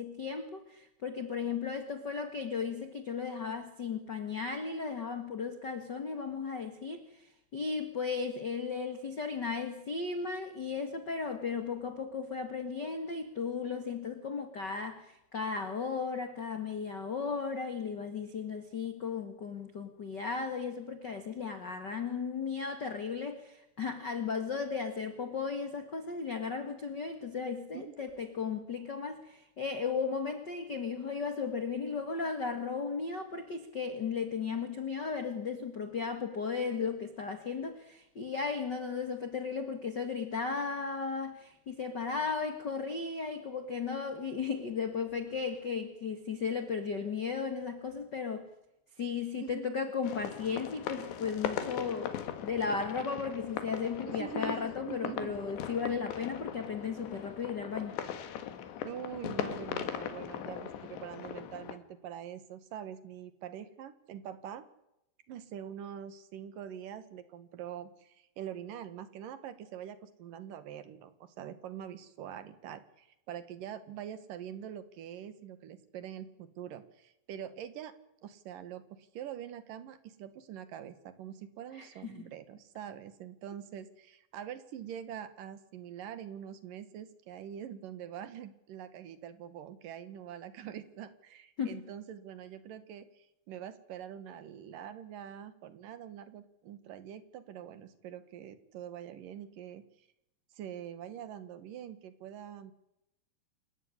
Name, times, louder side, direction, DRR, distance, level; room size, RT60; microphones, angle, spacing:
voice 1, 0.0-48.5 49.0-58.0 81.7-81.9 91.6-91.8, left 5 dB, 50° left, 7 dB, 1.3 m, -35 dB
voice 2, 49.4-49.8 54.1-55.3 58.8-64.7 65.3-77.9 78.2-100.1 100.5-102.7, right 9 dB, 60° right, 12 dB, 2.8 m, -44 dB
sound 1, 50.0-61.8, left 9 dB, 80° left, 4.0 m, -39 dB
28.0 x 15.0 x 9.8 m, 0.84 s
omnidirectional pair, 5.0 m